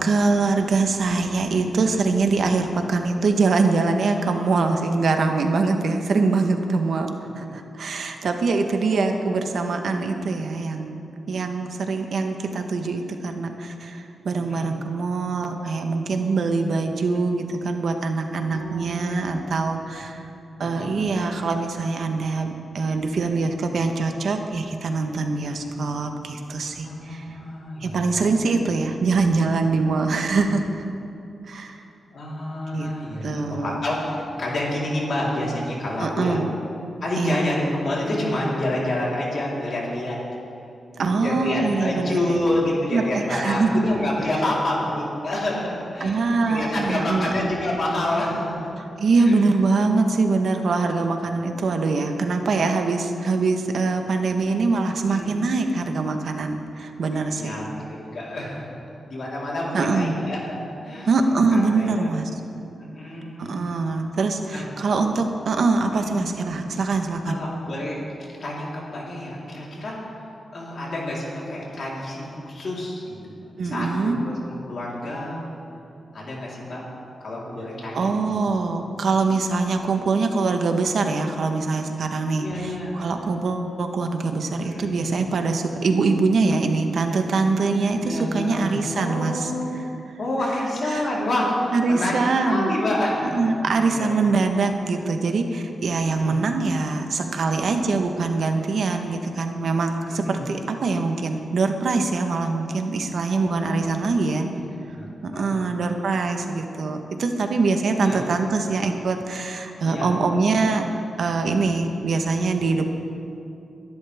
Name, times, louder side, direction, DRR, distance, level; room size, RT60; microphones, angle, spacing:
voice 1, 0.0-7.1 7.3-11.0 11.3-20.3 20.6-27.3 27.8-30.8 31.4-31.8 32.7-32.9 33.2-33.8 36.0-36.5 37.2-37.4 41.0-42.4 42.9-43.9 46.0-47.5 48.8-57.6 59.7-60.2 61.1-62.3 63.4-67.4 73.6-74.2 77.9-89.5 90.9-91.1 91.7-92.8 93.3-104.5 105.2-110.8 111.2-112.9, right 3 dB, 65° right, 5 dB, 1.0 m, -23 dB
voice 2, 8.9-9.4 14.5-14.7 18.4-19.6 20.6-20.9 23.4-23.5 26.7-28.2 32.1-36.4 37.0-40.2 41.2-48.7 49.1-49.3 55.1-55.3 57.3-58.8 59.1-62.1 62.8-63.6 64.5-64.6 66.0-66.2 67.3-68.0 68.4-70.0 70.5-75.5 76.1-76.8 77.2-78.4 80.2-80.3 82.4-83.0 84.6-85.1 88.0-89.7 90.2-92.2 92.5-94.2 96.1-96.3 100.2-100.4 103.3-104.6 104.9-105.6 108.0-108.2 109.8-110.1, left 1 dB, 50° left, -5 dB, 3.6 m, -28 dB
21.0 x 11.5 x 3.5 m, 2.7 s
wide cardioid pair, 140°, 0 cm